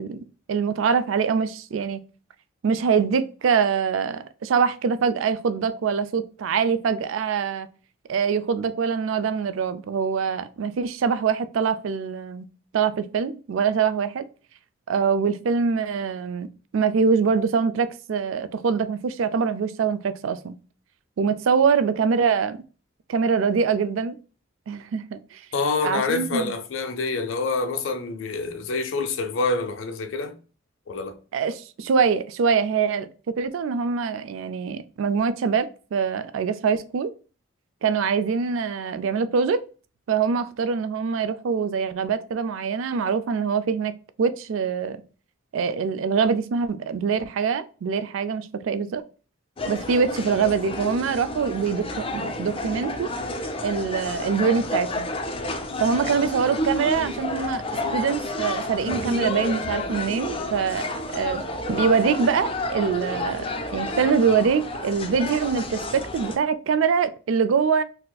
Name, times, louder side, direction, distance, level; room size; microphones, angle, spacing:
voice 1, 0.0-2.0 2.6-7.7 8.1-12.5 12.7-14.3 14.9-16.5 16.7-20.6 21.2-22.6 23.1-24.2 24.7-25.4 25.8-26.5 31.3-33.1 33.4-37.1 37.8-39.6 40.1-43.9 44.2-45.0 45.5-49.0 49.7-53.1 53.6-55.1 55.8-57.6 57.9-60.9 61.1-61.4 61.7-67.8, right 6 dB, 75° right, 0.4 m, -24 dB
voice 2, 25.5-30.4 30.9-31.2, left 3 dB, 75° left, 0.6 m, -26 dB
sound 1, 49.6-66.4, left 1 dB, 25° left, 0.4 m, -30 dB
4.0 x 2.5 x 2.2 m
head